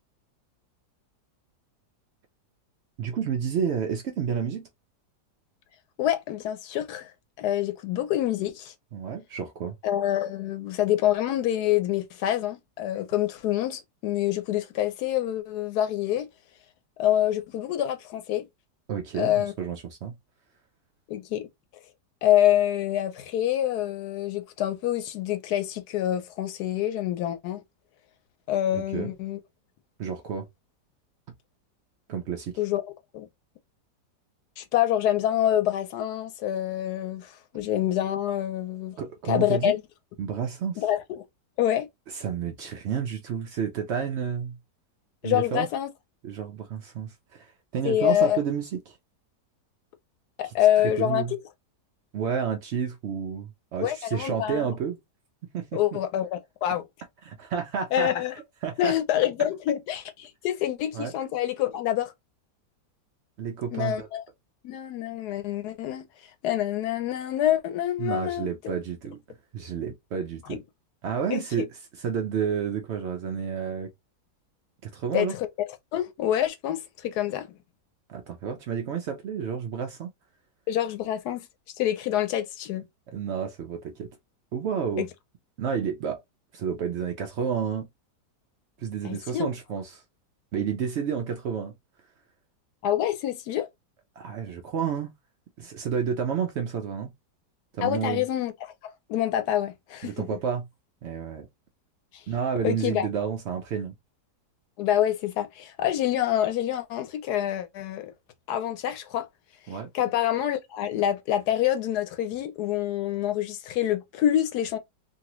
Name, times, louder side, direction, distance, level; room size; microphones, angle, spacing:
voice 1, 3.0-4.7 8.9-9.8 18.9-20.1 28.7-29.1 30.0-30.5 32.1-32.6 39.0-39.8 40.2-40.8 42.1-44.6 45.2-45.7 46.2-49.0 50.4-50.5 50.8-51.3 52.1-55.0 55.5-55.8 57.2-58.1 58.6-58.9 60.9-61.1 63.4-64.1 68.0-70.6 71.0-73.9 74.8-75.3 78.1-80.1 83.1-84.1 84.5-85.1 85.6-86.2 86.5-87.9 88.8-90.0 90.5-91.7 94.2-95.1 95.6-97.1 97.7-98.2 100.0-100.7 101.0-101.5 102.3-103.9 109.7-109.9, right 7 dB, 90° right, 0.6 m, -30 dB
voice 2, 6.0-7.1 7.4-8.7 9.8-16.3 17.0-18.5 19.2-19.5 21.1-21.5 22.2-27.6 28.5-29.4 32.6-32.8 33.1-33.3 34.6-39.0 39.3-39.8 40.8-41.2 41.6-41.9 45.2-45.9 47.8-48.4 50.4-51.2 53.8-54.7 55.7-56.8 57.9-58.3 58.8-62.1 63.7-64.2 64.6-66.0 66.4-68.5 70.5-70.6 71.3-71.4 75.1-75.5 75.9-77.5 80.7-81.5 81.8-82.9 85.0-85.1 89.0-89.5 92.8-93.7 97.8-98.5 98.8-100.3 102.1-102.2 102.6-103.1 104.8-108.1 108.5-109.3 109.9-114.8, left 12 dB, 75° left, 1.1 m, -26 dB
2.8 x 2.6 x 2.9 m
omnidirectional pair, 1.8 m